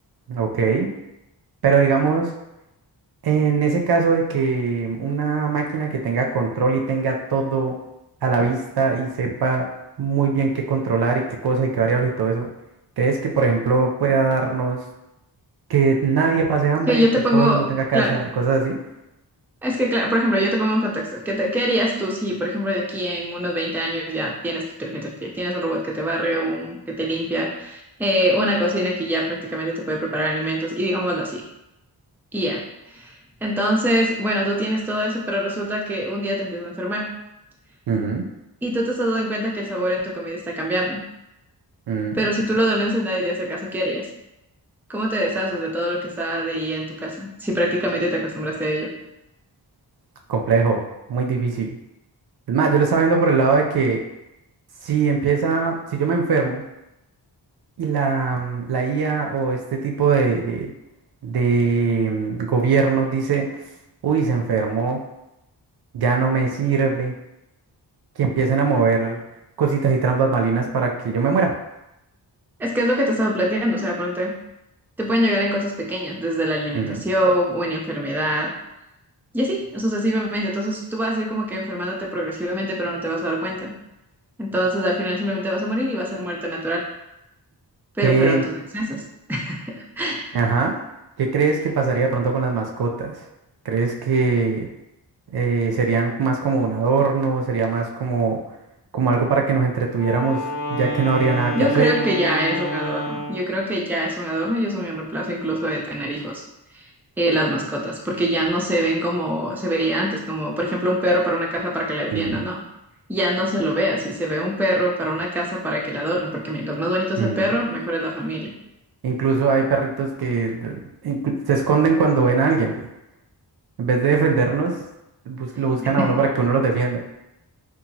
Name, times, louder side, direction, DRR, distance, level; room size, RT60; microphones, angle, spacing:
voice 1, 0.3-0.9 1.6-2.3 3.2-7.8 8.2-9.7 10.0-12.5 13.0-14.8 15.7-17.1 17.3-18.8 37.9-38.3 41.9-42.2 50.3-51.8 52.5-54.0 54.8-56.6 57.8-60.7 61.2-63.5 64.0-65.0 65.9-67.1 68.2-69.2 69.6-71.5 76.7-77.1 88.0-88.5 90.3-90.8 91.2-93.2 93.6-94.7 95.3-98.4 98.9-101.9 112.1-112.5 117.2-117.5 119.0-122.8 123.8-124.8 125.3-127.0, right 5 dB, 60° right, 2 dB, 0.5 m, -21 dB
voice 2, 16.9-17.6 17.9-18.2 19.6-31.4 32.3-33.2 33.4-37.1 38.6-41.0 42.1-44.1 44.9-48.9 72.6-74.3 75.0-78.5 79.3-83.7 84.4-86.9 88.0-89.0 89.3-90.4 101.5-106.4 106.7-106.9 107.2-112.6 113.1-118.5 125.8-126.1, equal, 5° right, -2 dB, 0.5 m, -24 dB
Wind instrument woodwind instrument, 99.9-103.5, equal, 85° left, 1.1 m, -29 dB
2.8 x 2.4 x 2.7 m, 0.90 s
cardioid pair, 55°, 43 cm